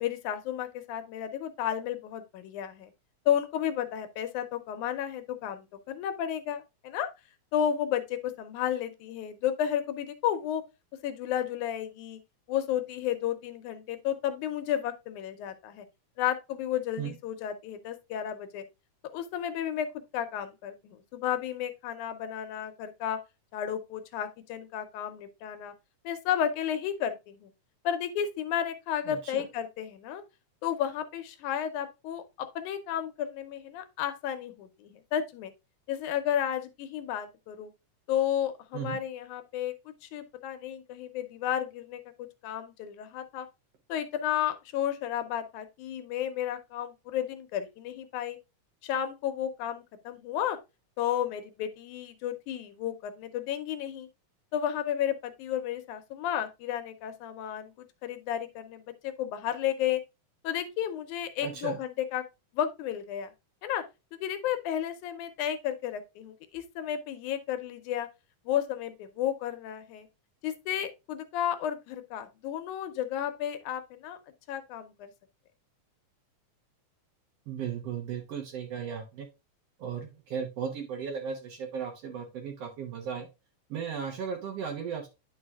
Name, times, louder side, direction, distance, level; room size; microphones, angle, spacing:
voice 1, 0.0-2.9 3.3-7.1 7.5-10.6 11.0-12.2 12.5-15.9 16.2-18.7 19.1-23.2 23.5-25.7 26.0-27.5 27.8-30.2 30.6-35.5 35.9-37.7 38.1-42.0 42.4-43.5 43.9-48.4 48.8-50.6 51.0-54.1 54.5-60.0 60.4-62.2 62.5-63.3 63.6-63.8 64.2-68.1 68.5-70.1 70.4-74.2 74.5-75.1, left 10 dB, 80° left, 2.1 m, -32 dB
voice 2, 29.1-29.5 38.7-39.0 61.4-61.8 77.5-79.3 79.8-83.3 83.7-85.1, right 7 dB, 65° right, 1.7 m, -36 dB
10.5 x 4.8 x 2.3 m
omnidirectional pair, 3.6 m